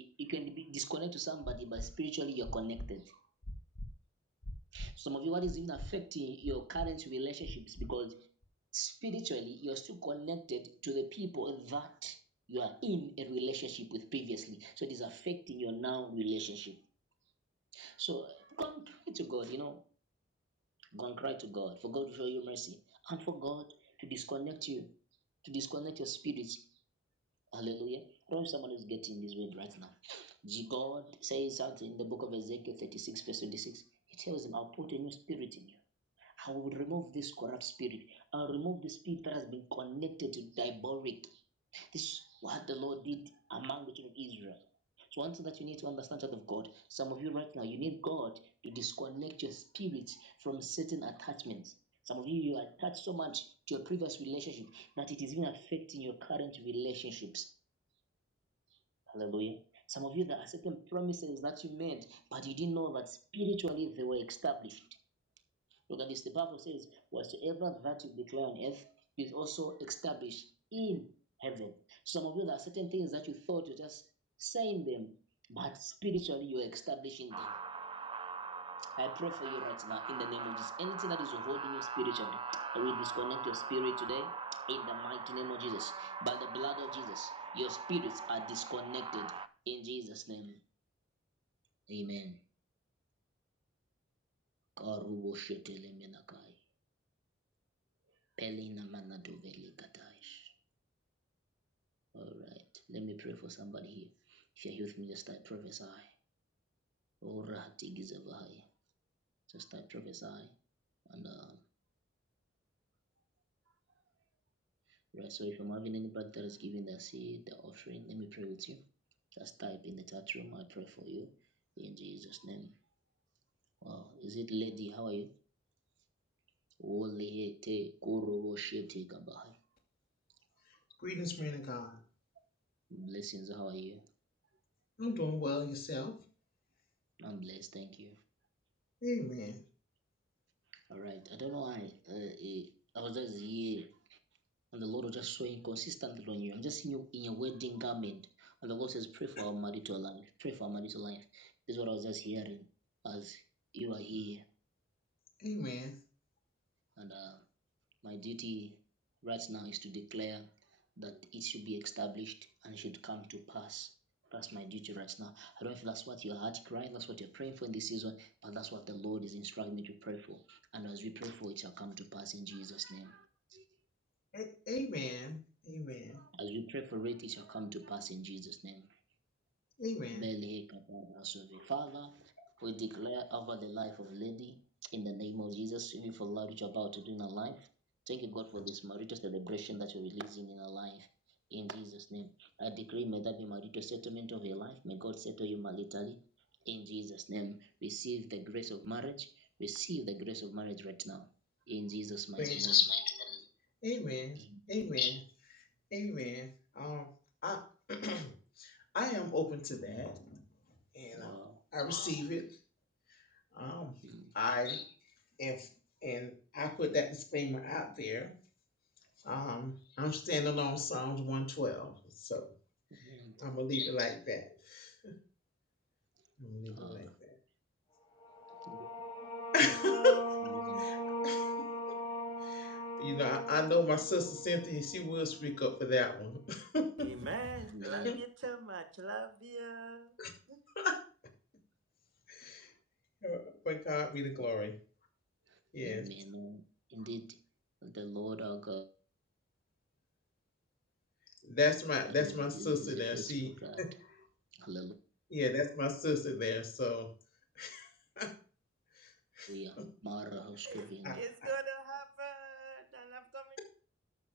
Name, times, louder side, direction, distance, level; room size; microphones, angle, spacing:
voice 1, 0.0-3.2 4.7-8.3 8.7-12.2 12.5-16.8 17.7-19.8 20.9-24.9 25.4-26.7 27.5-33.8 34.1-35.8 36.2-41.4 41.7-44.6 45.0-51.7 52.0-57.5 59.1-64.9 65.9-68.9 69.2-71.1 71.4-74.1 74.4-75.2 75.5-77.6 79.0-84.4 84.7-90.6 91.9-92.4 94.8-96.5 98.4-100.5 102.1-102.6 102.9-106.1 107.2-108.7 109.5-110.5 111.1-111.6 115.1-118.9 119.3-121.4 121.8-122.7 123.8-125.3 126.8-129.6 132.9-134.0 137.2-138.2 140.9-144.2 144.7-152.7 153.0-153.4 153.7-154.4 157.0-157.4 158.0-158.8 159.2-160.5 161.0-163.9 164.3-173.3 173.5-173.6 176.1-178.9 180.1-182.3 182.6-184.6 184.9-187.7 188.1-191.1 191.5-196.2 196.6-201.3 201.7-202.8 204.4-204.7 211.1-211.6 214.0-214.3 223.0-223.4 226.7-227.1 228.6-228.8 230.4-230.8 237.7-238.2 244.4-244.5 245.8-246.6 246.9-247.4 247.8-248.9 252.1-253.8 254.6-255.0 259.5-261.2, right 3 dB, 65° right, 1.2 m, -41 dB
sound 1, 1.4-1.9 2.4-2.9 3.4-3.9 4.4-4.9 5.4-5.9 6.4-6.9 7.4-7.9 8.4-8.5, left 1 dB, 85° left, 1.6 m, -41 dB
sound 2, 77.3-89.5, right 5 dB, 25° right, 0.5 m, -41 dB
voice 2, 131.0-132.0 135.0-136.2 139.0-139.6 155.4-156.0 174.3-176.2 179.8-180.2 202.4-203.4 203.8-204.4 204.7-205.2 205.9-206.5 206.8-207.1 207.4-208.3 208.6-210.4 210.9-211.4 211.7-212.5 213.5-213.9 214.3-214.9 215.4-215.7 216.0-218.3 219.2-222.4 223.0-223.1 223.4-225.1 226.4-227.3 229.5-230.4 230.8-231.0 231.2-231.5 232.4-237.1 238.0-238.2 240.2-240.3 240.8-241.0 242.3-242.7 243.2-244.7 245.7-246.1 251.4-253.5 253.8-253.9 255.3-257.1 257.6-257.9 258.2-258.3 259.0-259.1 259.4-259.5 259.8-259.9 261.0-261.1, left 3 dB, 50° left, 2.4 m, -35 dB
sound 3, 228.3-235.6, equal, 30° left, 3.0 m, -39 dB
voice 3, 237.0-240.1 240.5-240.6 260.6-263.6, right 4 dB, 85° right, 1.6 m, -42 dB
13.5 x 12.0 x 2.3 m
head